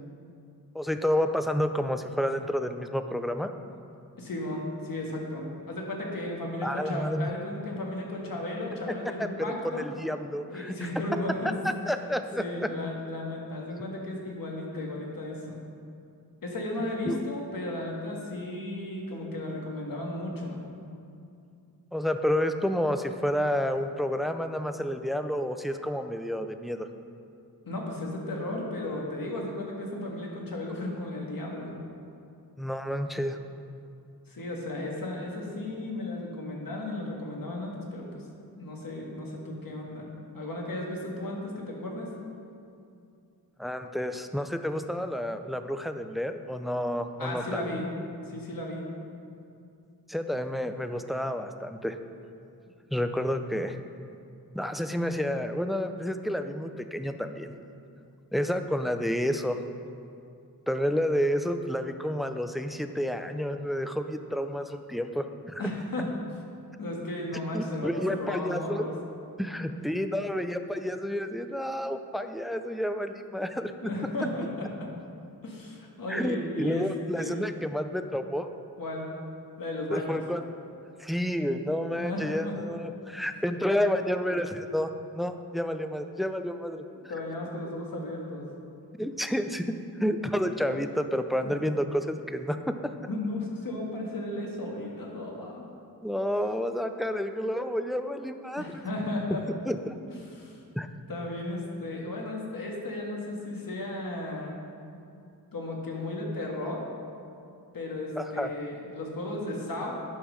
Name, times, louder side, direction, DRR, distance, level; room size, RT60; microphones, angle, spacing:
voice 1, 0.7-3.5 6.6-7.3 9.2-10.7 11.9-12.7 17.1-17.2 21.9-26.9 32.6-33.4 43.6-47.6 50.1-52.0 52.9-53.8 54.5-57.5 58.3-59.6 60.7-65.6 67.5-68.8 69.4-73.9 76.1-78.5 79.9-80.5 81.0-86.8 89.0-89.6 90.0-92.6 96.0-98.8 99.7-100.0 100.8-100.9 108.2-108.5, equal, ahead, 7 dB, 0.4 m, -30 dB
voice 2, 4.2-9.9 10.5-11.5 12.4-15.6 16.4-20.6 27.7-31.7 34.3-38.2 38.6-40.1 40.3-42.1 47.2-47.9 48.3-48.8 65.6-66.1 66.8-68.9 73.8-74.9 75.4-76.8 77.1-77.4 78.8-79.1 79.6-80.2 82.0-82.5 87.1-88.5 91.4-91.5 93.1-95.7 98.6-99.4 100.2-100.6 101.1-104.5 105.5-106.8 107.7-109.9, left 1 dB, 60° left, -1 dB, 1.7 m, -35 dB
10.0 x 5.5 x 6.2 m, 2.5 s
wide cardioid pair, 110°, 38 cm